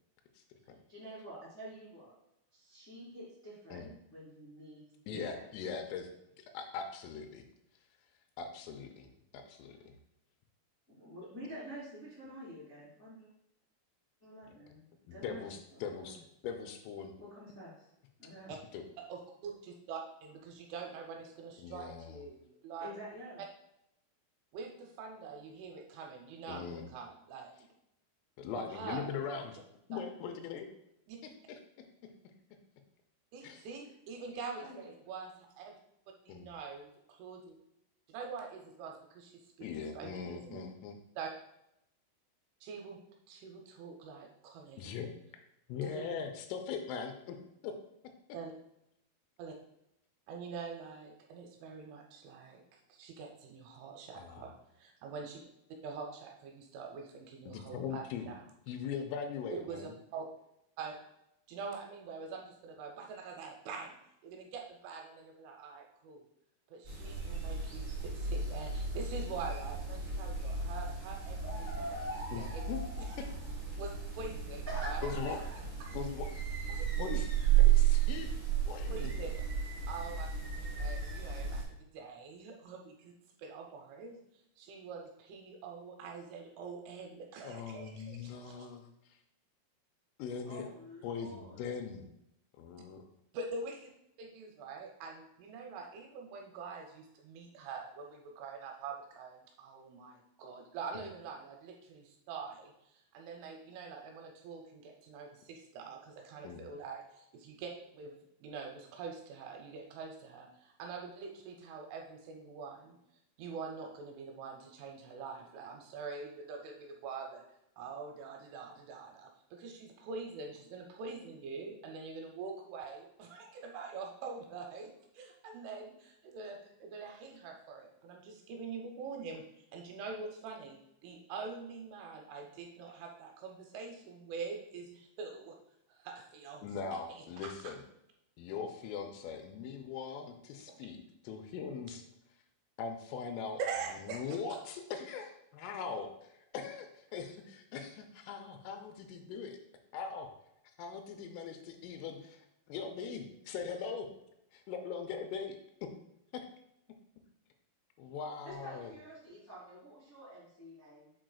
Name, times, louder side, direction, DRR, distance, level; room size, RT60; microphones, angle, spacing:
voice 1, 0.6-2.1 2.5-4.8 5.1-5.4 10.9-13.3 14.2-16.2 17.2-17.9 18.2-18.5 22.8-23.4 34.3-34.9 74.6-75.4 90.4-91.6 158.4-161.1, equal, 45° left, -9 dB, 0.9 m, -48 dB
voice 2, 5.1-6.1 6.4-7.4 8.4-9.1 9.3-10.0 15.1-16.2 16.4-17.1 18.7-18.8 21.6-22.2 26.5-26.8 28.4-29.6 29.9-30.7 31.2-31.6 33.4-33.6 36.3-36.5 39.6-41.0 44.8-45.1 45.7-47.4 47.6-47.8 54.1-54.4 57.5-58.3 58.7-59.9 72.3-72.8 73.2-73.3 75.0-75.4 75.9-76.3 77.0-77.3 77.6-78.3 78.6-79.2 87.4-88.9 90.2-90.7 91.0-92.1 92.6-93.1 106.4-106.7 136.6-137.8 138.4-141.0 141.2-142.0 142.8-143.6 144.0-149.6 149.9-150.3 150.8-154.1 154.5-155.6 155.8-155.9 156.3-156.5 158.0-158.9, left 6 dB, 80° left, 5 dB, 3.2 m, -41 dB
voice 3, 19.1-22.9 24.5-27.5 28.5-29.2 29.9-30.0 31.1-31.2 33.3-35.3 35.6-35.7 36.3-37.5 38.1-39.7 39.9-40.7 41.2-41.3 42.6-43.0 43.3-44.9 45.8-46.0 48.3-48.5 49.4-49.5 50.3-55.4 55.8-58.4 59.5-60.3 60.8-61.0 61.5-64.0 64.2-66.2 66.7-72.6 73.1-73.2 73.8-75.6 76.7-77.1 78.9-79.3 79.9-80.3 80.8-81.6 81.9-84.2 84.6-88.6 93.3-108.1 108.4-113.0 113.4-117.5 117.8-130.8 131.0-135.6 135.9-136.7 137.1-137.7 140.7-140.8 143.6-144.4, right 5 dB, 80° right, 2 dB, 3.0 m, -45 dB
sound 1, 66.8-81.6, right 8 dB, 40° right, 1.4 m, -33 dB
7.5 x 5.9 x 2.3 m, 0.81 s
omnidirectional pair, 5.9 m